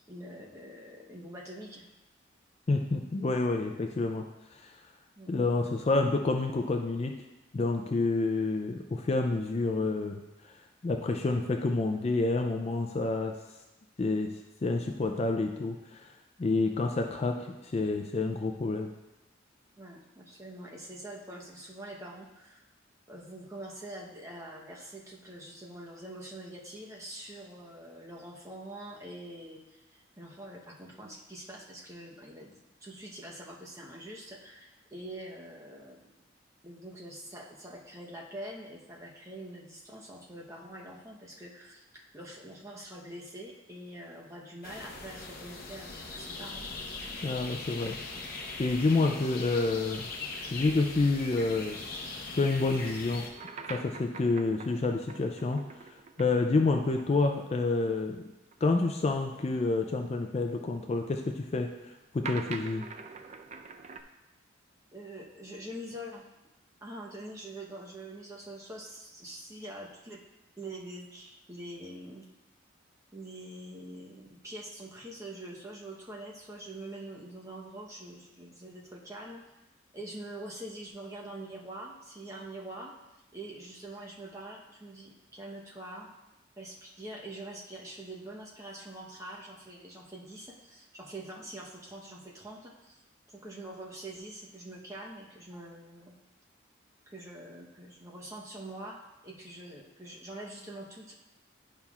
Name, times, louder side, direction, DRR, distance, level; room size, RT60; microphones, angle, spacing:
voice 1, 0.1-1.9 5.2-5.3 19.8-22.6 23.1-32.5 32.8-36.1 36.6-46.6 64.9-66.2 66.8-70.2 70.6-72.2 73.1-79.4 79.9-86.1 86.6-93.0 93.3-96.1 97.1-101.1, right 1 dB, 15° right, -2 dB, 0.9 m, -45 dB
voice 2, 2.7-4.2 4.5-4.8 5.3-7.1 7.5-10.6 10.8-13.4 14.0-14.3 14.6-16.1 16.4-18.9 47.2-48.0 48.6-50.1 50.5-53.3 53.7-58.2 58.6-61.7 62.1-62.9, left 3 dB, 30° left, 4 dB, 0.4 m, -29 dB
sound 1, 44.6-53.3, left 3 dB, 50° left, 0.8 m, -40 dB
sound 2, 48.2-57.1 57.4-57.5 58.4-64.0, right 5 dB, 35° right, 0.4 m, -47 dB
10.5 x 5.6 x 2.4 m, 1.0 s
head